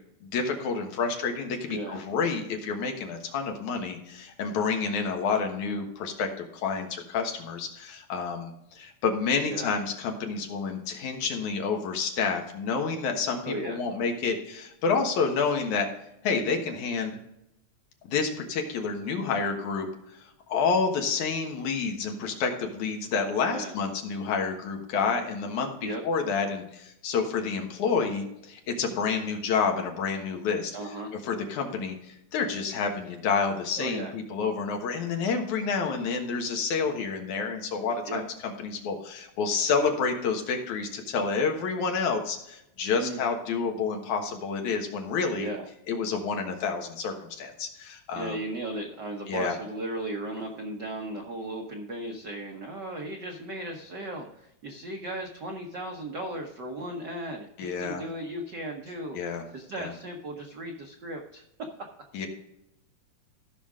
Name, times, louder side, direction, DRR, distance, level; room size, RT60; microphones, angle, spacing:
voice 1, 0.2-15.9 16.2-17.2 18.0-19.9 20.2-30.8 31.3-45.5 45.9-48.4 49.3-49.6 57.6-58.0 59.1-59.4 59.8-59.9 62.1-62.3, left 5 dB, 70° left, 3 dB, 2.7 m, -29 dB
voice 2, 1.7-2.0 4.8-5.0 9.5-9.7 13.4-13.8 23.5-23.7 25.8-26.0 30.7-31.1 33.8-34.1 38.0-38.2 43.0-43.2 45.4-45.7 48.1-61.4, right 1 dB, 85° right, 2 dB, 0.9 m, -36 dB
15.0 x 6.0 x 3.7 m, 0.84 s
omnidirectional pair, 3.6 m